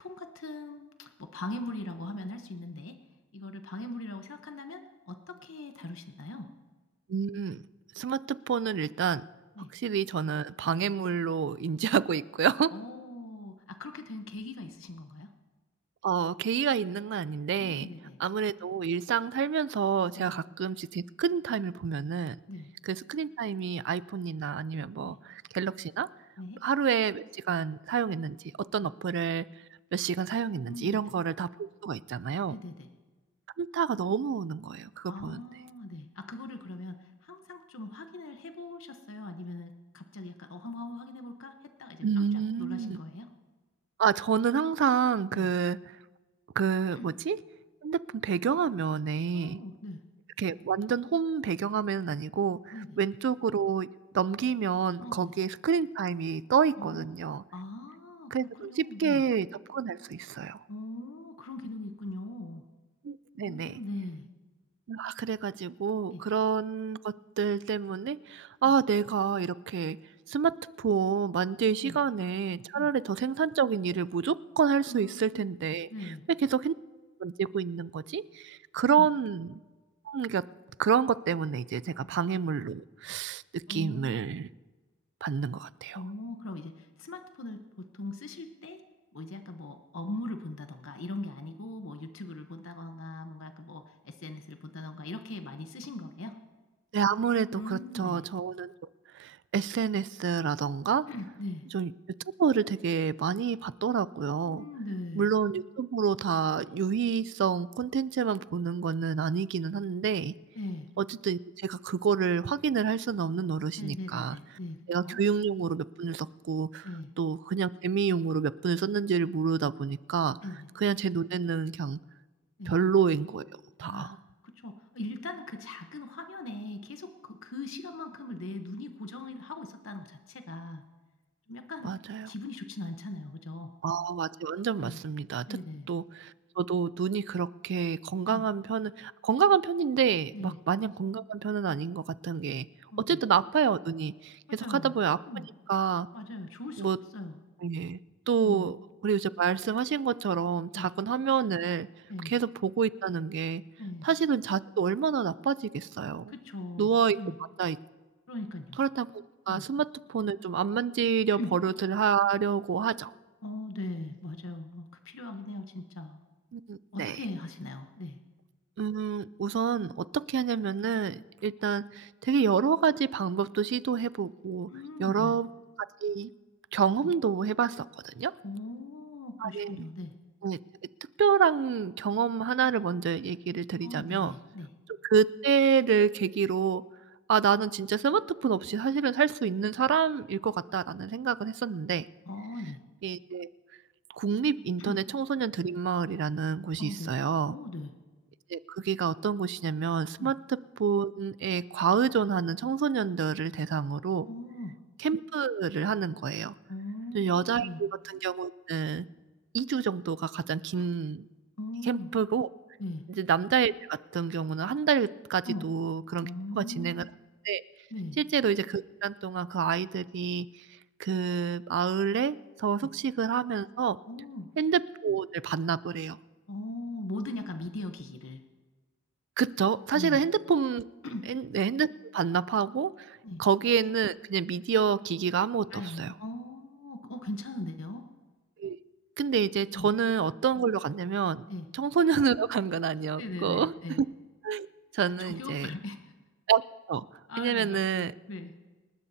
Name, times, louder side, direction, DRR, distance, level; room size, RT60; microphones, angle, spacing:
voice 1, 0.0-2.9 3.3-6.5 9.6-9.7 12.7-15.3 17.6-18.2 20.1-20.4 22.5-22.7 25.0-25.2 26.4-26.6 30.7-31.0 32.5-32.9 35.1-37.0 37.2-43.3 45.3-45.5 46.9-47.1 49.3-50.0 52.7-52.9 55.0-55.3 56.8-57.1 57.5-58.3 58.6-59.2 60.7-62.6 63.4-64.3 66.1-66.2 68.6-68.7 71.8-72.0 72.7-72.9 74.9-75.4 75.9-76.2 79.0-79.1 81.9-82.1 83.7-84.2 85.9-88.8 89.1-96.3 97.5-98.3 101.1-101.6 104.4-105.3 110.5-110.9 113.8-114.8 115.0-115.2 116.8-117.1 120.4-120.7 122.6-122.7 123.9-124.2 124.4-130.8 131.5-131.9 132.3-133.7 134.8-135.0 135.5-135.9 138.3-138.4 140.3-140.6 142.9-143.2 144.5-144.9 145.3-145.5 146.1-146.9 147.1-147.4 148.4-148.7 150.7-150.9 152.1-152.3 153.8-154.1 156.3-156.9 157.2-157.3 158.3-158.8 159.5-159.6 161.3-161.5 163.4-166.2 166.9-168.2 174.7-175.3 178.4-180.1 183.8-184.7 192.3-192.8 194.8-195.0 196.8-197.1 197.5-197.9 200.2-200.3 204.3-204.8 206.7-207.8 210.7-210.8 211.6-212.1 212.8-213.0 215.4-215.7 216.2-217.1 217.9-218.2 222.8-222.9 224.1-224.5 226.5-228.4 229.9-230.2 231.0-231.3 233.2-233.4 235.7-238.0 239.7-239.9 241.5-241.7 243.2-244.0 245.0-246.0 247.3-248.5, left 2 dB, 75° left, 7 dB, 0.9 m, -40 dB
voice 2, 7.1-7.6 8.0-9.2 9.7-12.7 16.0-17.9 18.2-22.4 22.9-26.1 26.6-28.4 28.7-29.4 29.9-31.5 31.8-32.5 33.6-35.4 42.0-43.0 44.0-45.8 46.6-47.4 47.8-49.6 50.4-53.9 54.1-57.4 58.3-60.6 63.0-63.8 64.9-70.0 70.3-76.1 76.4-76.7 77.2-79.6 80.1-80.4 80.8-83.4 83.7-84.5 85.2-86.0 96.9-98.7 99.2-101.1 101.7-101.9 102.4-104.6 105.2-110.3 111.0-114.4 114.9-116.9 117.2-120.4 120.8-122.0 122.7-123.4 123.8-124.1 131.8-132.3 133.8-135.4 135.9-136.3 136.6-142.7 143.1-145.2 145.7-146.1 146.8-147.0 147.6-148.0 148.3-148.8 149.0-151.9 152.3-153.6 154.0-156.3 156.8-157.2 157.6-157.8 158.8-159.1 159.5-163.1 166.5-167.2 168.8-174.7 175.0-175.5 176.0-176.3 176.7-178.3 179.4-179.9 180.4-180.6 181.2-184.3 185.0-186.8 187.3-192.1 193.0-193.5 194.2-197.6 198.5-204.3 205.0-206.5 207.1-209.1 209.5-211.3 211.8-212.5 213.2-216.3 216.5-217.1 217.4-217.6 218.2-220.5 221.0-224.0 224.6-226.2 229.4-230.8 231.3-231.9 232.1-236.1 238.6-238.8 239.2-241.4 241.7-244.1 244.4-244.7 244.9-245.7 246.5-246.6 246.9-247.0 247.4-248.1, right 7 dB, 60° right, 19 dB, 0.3 m, -28 dB
28.0 x 12.5 x 2.7 m, 1.3 s
head